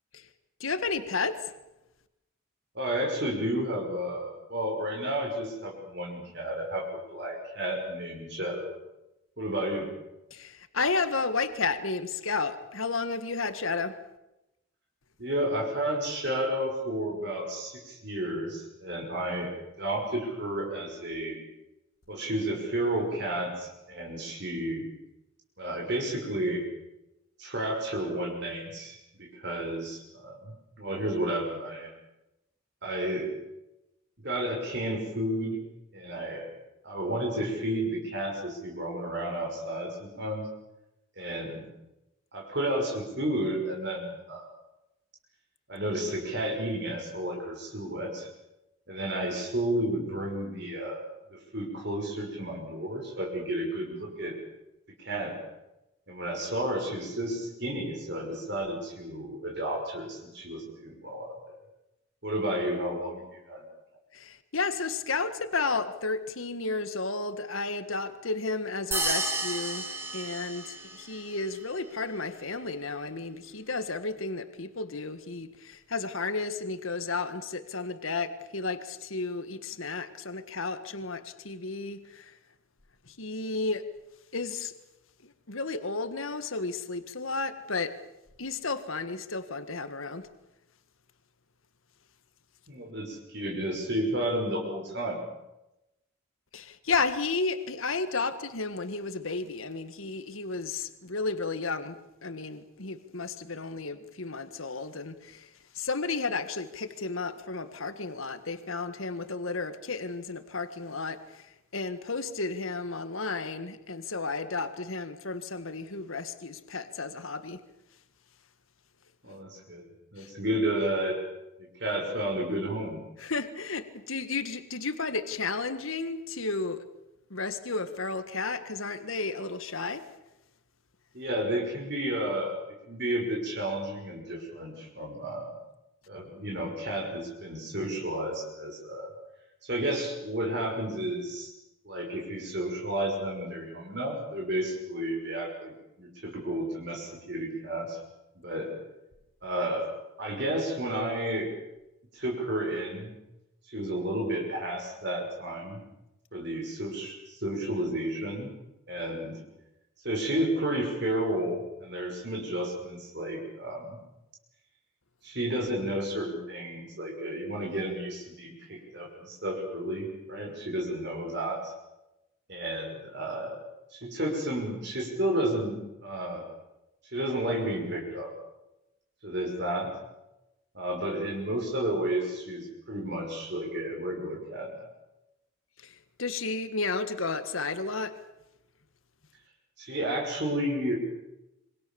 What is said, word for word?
Do you have any pets? Oh, I actually do have a well, right now I just have one cat. I have a black cat named Shadow. What about you? I have a white cat named Scout. How long have you had Shadow? Yeah, I've had Shadow for about six years, and I adopted her as a well, she was a feral cat, and she uh, I basically trapped her one night because uh, well, here's what happened. I I got a canned food and I I wanted to feed the cats as they roaming around outside sometimes. And I put out some food and then uh, I noticed the cat eating it. I saw like her silhouette. And then I slowly would bring the uh, the food closer to my door so I could get a good look at the cat. And when I saw her, she was so skinny, so I decided to adopt her since she wasn't too well out there. What about you? How long have you had that? Yeah, so Scout's about thirteen years old. I adopted him as a rescue, and he is really part of my family now. I mean, he does everything that people do. He has a harness and he goes out and sits on the deck. He likes to eat snacks on the couch and watch T V. He is really old now, so he sleeps a lot, but he's still fun. He's still fun to have around. Well, that's cute. Yeah, so you've had him the whole time. Yeah, he I adopted him when he was a baby. I mean, he he was really really young. I mean, he must have been only a few months old, and somebody had actually picked him up from a parking lot. They found him with a litter of kittens in a parking lot and posted him online, and so I adopted him from somebody who rescues pets as a hobby. Well, that's good. That's good. Uh, the cat found a good home. Did you did you find it challenging to rescue a feral cat? Because aren't they a little shy? Yeah, they can be uh, they can be a bit challenging and different from uh, uh, you know, cat that's been socialized as uh, so I guess what happens is like if you socialize them when they're young enough, they're basically they act like your typical domesticated cat. But uh, I guess when I took her in, she was a little bit past that time for the soc- socialization, and so she was pretty feral. And there's some adjustments like um, she doesn't know certain things. Like uh, you want to get them used to being picked up and stuff early, right? She doesn't know that, and uh, she took some. She still doesn't. Uh, she doesn't like being picked up. So there's that. Uh, but in most other ways, she's pretty much like a regular cat. Does she meow to go outside a lot? She actually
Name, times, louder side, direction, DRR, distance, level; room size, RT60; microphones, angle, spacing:
voice 1, 0.6-1.5 10.3-14.0 64.1-82.4 83.1-83.9 84.3-84.7 85.2-88.0 88.4-90.3 96.5-117.6 120.2-120.3 123.2-126.8 127.3-130.0 185.8-188.2, left 4 dB, 80° left, 11 dB, 1.7 m, -32 dB
voice 2, 2.7-8.7 9.4-9.9 15.2-19.5 19.8-21.4 22.1-24.9 25.6-26.7 27.4-31.9 32.8-33.3 34.2-35.6 35.9-36.5 36.8-40.5 41.2-41.6 42.3-44.5 45.7-48.3 48.9-54.4 55.0-55.4 56.1-61.4 62.2-63.7 92.7-95.4 119.2-121.2 121.6-123.0 131.1-135.5 136.1-139.1 139.6-141.5 141.8-148.0 148.4-148.7 149.4-149.9 150.2-151.5 152.1-153.1 153.7-155.8 156.3-158.5 158.9-159.4 160.0-164.0 165.2-171.7 172.5-173.6 173.9-176.5 177.0-178.3 179.2-180.0 180.7-184.9 189.8-191.0, right 1 dB, 55° right, 0 dB, 6.0 m, -32 dB
sound 1, 68.9-71.2, right 2 dB, 10° right, 3.2 m, -31 dB
27.0 x 24.5 x 7.1 m, 0.92 s
head